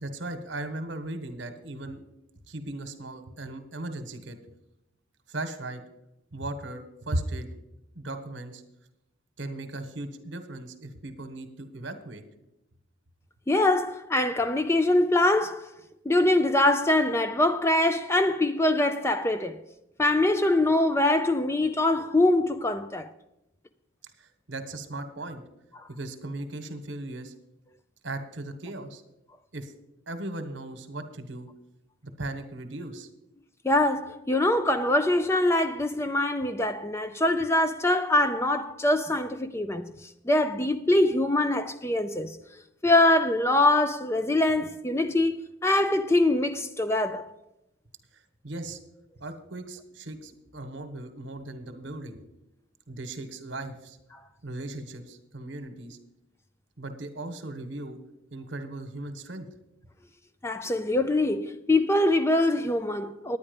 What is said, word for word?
That's right. I remember reading that even keeping a small em- emergency kit, flashlight, water, first aid, documents can make a huge difference if people need to evacuate. Yes, and communication plans during disaster, network crash, and people get separated. Families should know where to meet or whom to contact. That's a smart point because communication failures add to the chaos. If everyone knows what to do, the panic reduces. Yes, you know, conversation like this remind me that natural disasters are not just scientific events. They are deeply human experiences. Fear, loss, resilience, unity, everything mixed together. Yes, earthquakes shakes uh, more, bu- more than the building. They shakes lives, relationships, communities, but they also reveal incredible human strength. Absolutely. People rebuild human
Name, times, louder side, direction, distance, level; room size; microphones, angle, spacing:
voice 1, 0.0-2.0 2.5-4.4 5.3-5.8 6.3-7.5 7.9-8.6 9.4-12.2 24.2-25.4 25.9-27.3 28.0-29.0 29.5-29.7 30.1-31.5 32.0-33.1 48.1-48.8 49.2-52.2 52.9-54.0 54.4-56.0 56.8-58.0 58.3-59.5, right 2 dB, 70° right, 1.2 m, -37 dB
voice 2, 13.5-15.7 16.1-19.6 20.0-23.1 33.6-42.4 42.8-45.4 45.6-47.3 60.4-63.4, left 1 dB, 15° left, 0.4 m, -23 dB
9.9 x 9.8 x 5.2 m
head